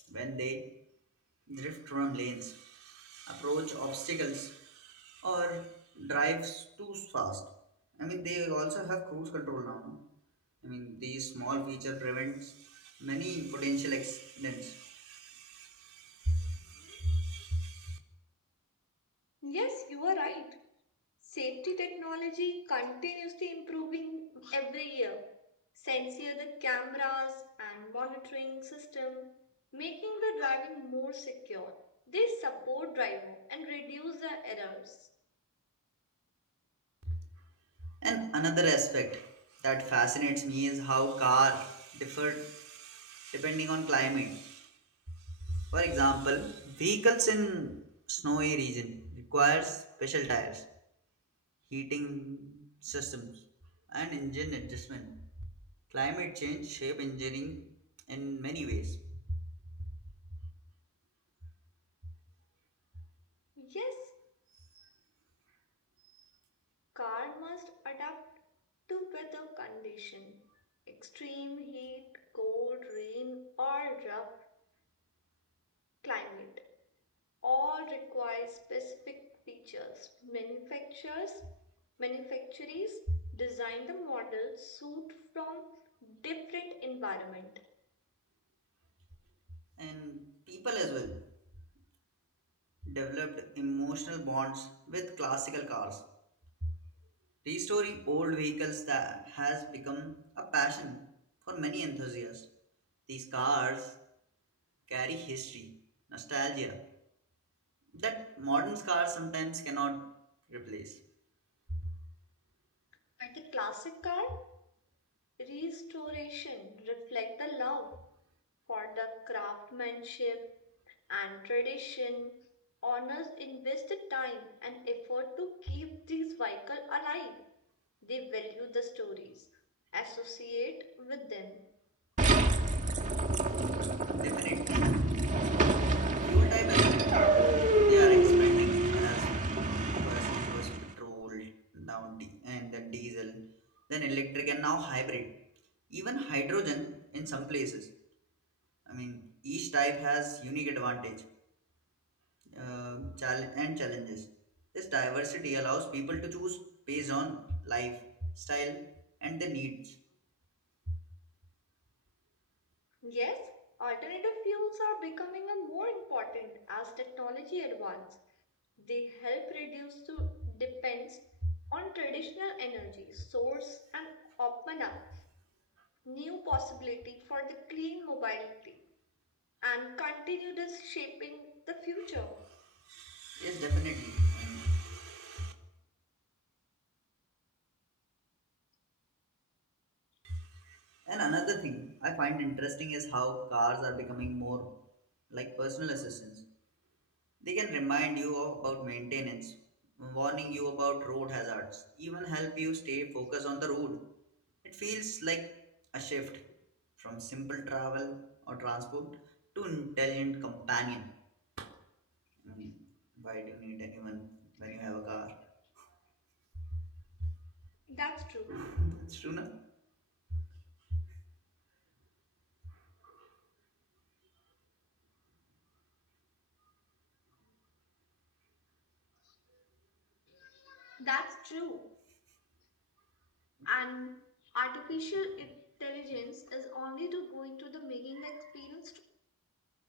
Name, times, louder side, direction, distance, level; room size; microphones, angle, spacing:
voice 1, 0.1-0.7 1.5-5.7 5.9-7.4 8.0-10.0 10.6-18.0 38.0-39.3 39.6-44.7 45.5-47.8 48.1-50.6 51.7-53.4 53.9-55.1 55.9-57.7 58.1-59.0 89.8-91.2 92.9-96.0 97.5-101.1 101.5-102.4 103.1-103.9 104.9-105.7 106.1-106.8 107.9-110.1 110.5-111.0 134.2-135.2 136.2-137.1 137.8-139.3 140.0-143.5 143.9-145.3 145.9-147.9 148.9-151.2 152.5-154.3 154.7-156.6 156.9-158.0 158.4-158.9 159.2-159.9 182.9-185.5 190.2-190.4 191.1-194.7 195.3-196.4 197.4-199.5 200.0-204.0 204.6-205.5 205.9-206.3 207.0-208.2 208.5-209.2 209.6-211.1 211.6-211.7 212.4-212.7 213.2-214.3 214.6-215.3 218.5-219.6 223.0-223.1 238.2-238.3, right 3 dB, 65° right, 4.1 m, -34 dB
voice 2, 19.4-20.5 21.3-25.2 25.8-29.3 29.7-31.7 32.1-35.0 63.6-64.0 67.0-68.2 68.9-70.4 70.9-72.0 72.3-74.3 76.0-76.5 77.4-79.2 79.5-81.4 82.0-83.0 83.3-85.1 85.3-85.6 86.0-87.5 113.2-114.4 115.4-117.9 118.7-120.5 120.9-122.3 122.8-127.4 128.0-129.3 129.9-131.6 163.0-163.4 163.8-168.0 168.8-171.2 171.7-174.1 174.4-175.0 176.1-178.8 179.6-182.4 214.6-214.8 217.9-218.5 230.4-231.8 233.7-234.1 234.5-235.5 235.8-239.0, left 3 dB, 75° left, 4.0 m, -37 dB
sound 1, 132.2-140.9, right 2 dB, 35° right, 2.0 m, -27 dB
26.5 x 23.0 x 7.4 m
head